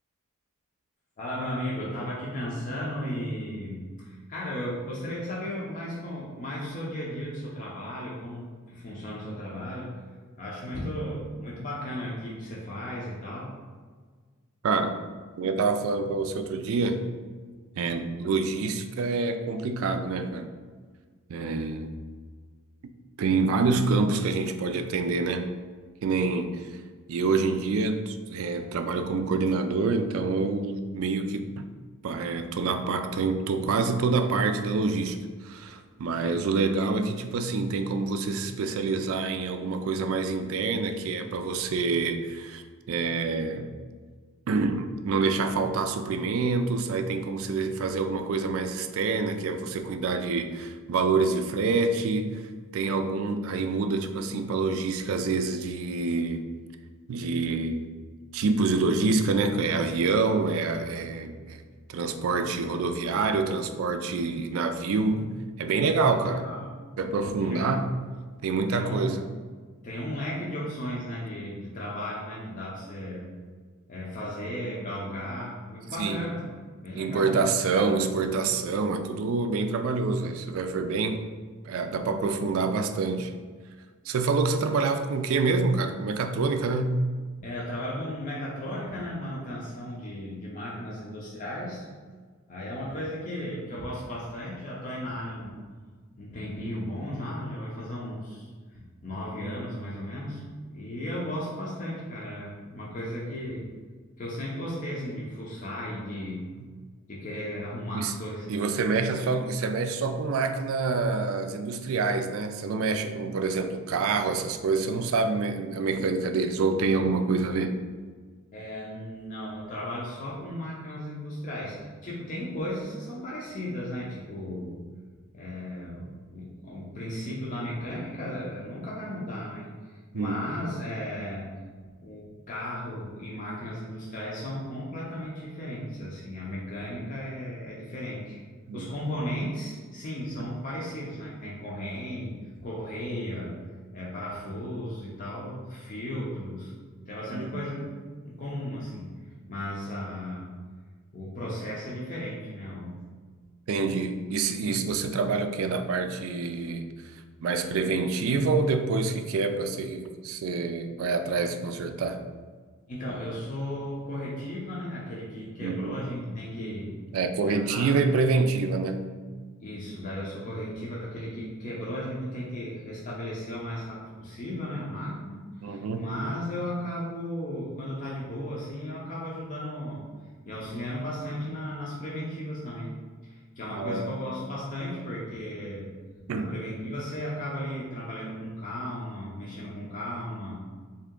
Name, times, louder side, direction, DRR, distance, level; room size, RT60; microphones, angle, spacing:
voice 1, 1.2-9.9 10.4-13.5 36.2-36.5 66.2-66.7 67.4-67.8 68.7-69.2 69.8-73.3 73.9-76.4 76.8-77.5 87.4-91.9 92.5-95.6 96.2-100.4 100.7-103.6 104.2-106.5 107.1-108.5 118.5-124.8 125.3-131.5 132.0-138.4 138.7-143.6 143.9-146.7 147.1-147.9 148.2-150.5 151.1-153.0 157.6-157.7 162.9-167.0 167.4-167.9 169.6-180.0 180.5-182.9 183.2-185.9 186.3-190.5, equal, 40° left, -5 dB, 0.6 m, -35 dB
voice 2, 14.6-15.0 15.4-17.0 17.8-20.5 21.3-21.9 23.2-25.5 26.0-26.6 27.1-31.7 32.0-43.7 44.5-52.4 52.7-56.5 57.1-57.9 58.3-61.6 61.9-65.3 65.6-66.4 67.0-67.9 68.4-69.2 76.0-76.3 76.9-81.2 81.6-83.3 84.1-87.0 107.9-108.1 108.5-117.8 130.1-130.4 138.7-138.9 147.3-147.6 153.7-156.9 157.4-162.2 165.6-166.0 167.1-169.1 175.6-176.1 183.7-184.2 186.3-186.5, right 4 dB, 70° right, 8 dB, 0.3 m, -27 dB
3.4 x 2.8 x 3.7 m, 1.5 s
head